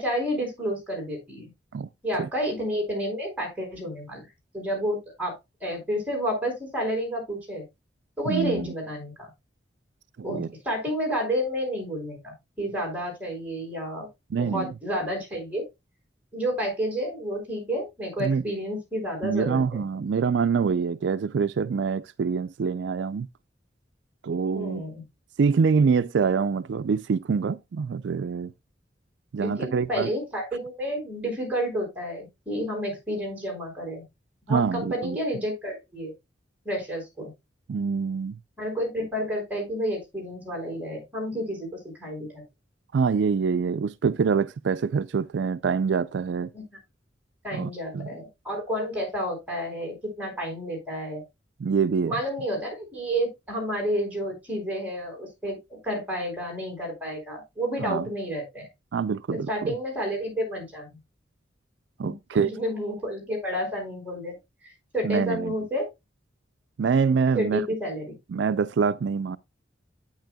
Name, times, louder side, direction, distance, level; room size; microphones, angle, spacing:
voice 1, 0.0-1.5 2.0-4.2 4.5-7.6 8.2-9.3 10.2-14.1 14.4-15.7 16.3-19.8 24.5-25.0 29.4-34.0 34.5-36.1 36.7-37.3 38.6-41.7 42.0-42.4 46.5-46.6 47.4-51.2 52.1-58.7 59.3-61.0 62.0-62.2 62.4-64.3 64.6-65.9 67.3-68.1, equal, 10° right, 5.3 m, -30 dB
voice 2, 8.3-8.7 10.3-10.5 14.3-14.7 18.2-18.4 19.2-23.3 24.2-24.8 25.4-28.5 29.3-30.1 34.5-35.2 37.7-38.4 42.9-46.5 47.5-48.1 51.6-52.2 57.9-58.0 58.9-59.7 62.0-62.5 65.0-65.5 66.8-67.6 68.3-69.4, right 5 dB, 70° right, 0.4 m, -25 dB
10.5 x 8.9 x 2.2 m
head